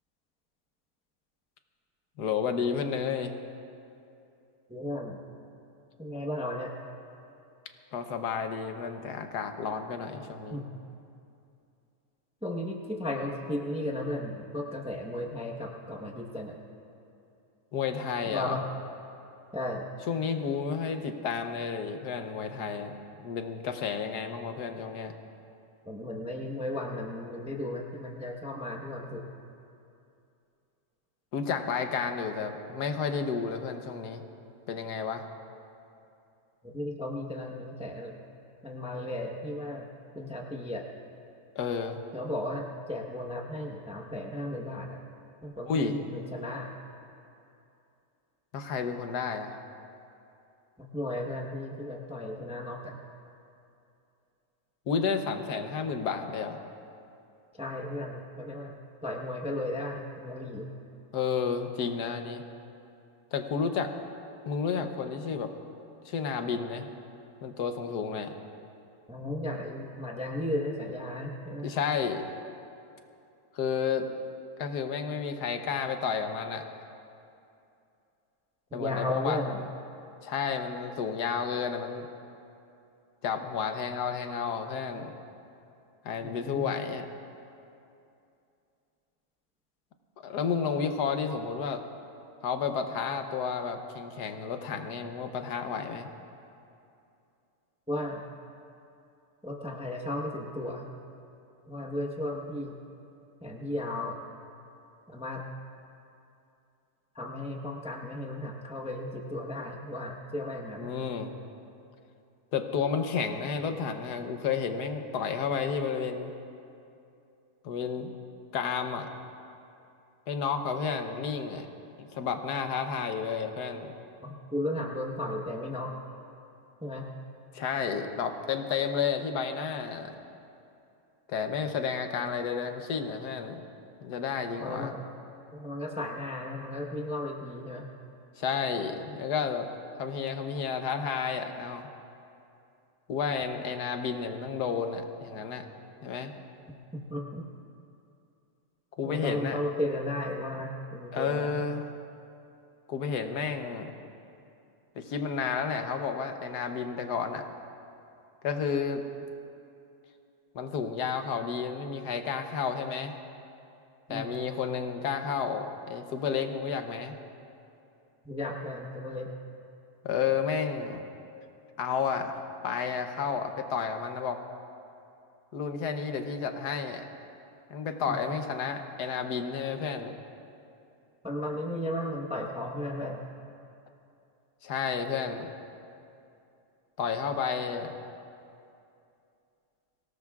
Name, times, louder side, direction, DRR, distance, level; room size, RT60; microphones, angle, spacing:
voice 1, 2.2-3.3 7.9-10.6 17.7-18.6 20.1-25.1 31.3-34.2 34.7-35.3 41.5-42.0 45.7-45.9 48.5-49.5 54.9-56.6 61.1-62.4 63.3-63.9 64.4-65.5 66.0-66.9 67.4-68.3 71.6-72.2 73.5-74.1 74.6-76.6 78.7-79.7 80.2-82.1 83.2-85.1 86.0-87.1 90.2-91.8 92.4-96.1 110.8-111.3 112.5-116.3 117.6-118.1 118.5-119.1 120.3-121.7 122.0-123.9 127.5-130.1 131.3-133.6 134.0-134.9 138.4-139.7 140.0-141.9 143.1-145.7 146.0-146.3 149.0-149.6 151.1-151.9 152.9-153.9 155.0-157.4 158.4-159.0 160.5-163.1 164.1-167.2 170.0-171.1 171.8-172.3 172.6-174.4 175.5-177.1 177.7-180.2 184.6-185.5 187.0-187.9, left 6 dB, 75° left, 6 dB, 1.4 m, -31 dB
voice 2, 4.7-5.2 6.0-6.7 10.5-10.6 12.4-16.6 18.3-18.6 19.5-19.8 25.8-29.3 36.6-38.2 38.6-39.8 40.1-40.9 42.1-45.0 45.4-46.7 50.8-53.0 57.6-58.8 59.0-60.7 69.1-71.7 78.7-79.7 86.2-86.7 97.9-98.3 99.4-100.9 101.6-102.8 103.4-104.2 105.1-105.5 107.1-110.9 124.2-125.9 126.8-127.1 134.6-135.0 135.5-137.9 146.9-147.5 149.0-151.6 164.1-164.4 168.2-169.3 178.1-178.2 181.2-183.2, left 1 dB, 5° right, 0 dB, 0.8 m, -35 dB
24.5 x 17.5 x 2.4 m, 2.6 s
omnidirectional pair, 1.7 m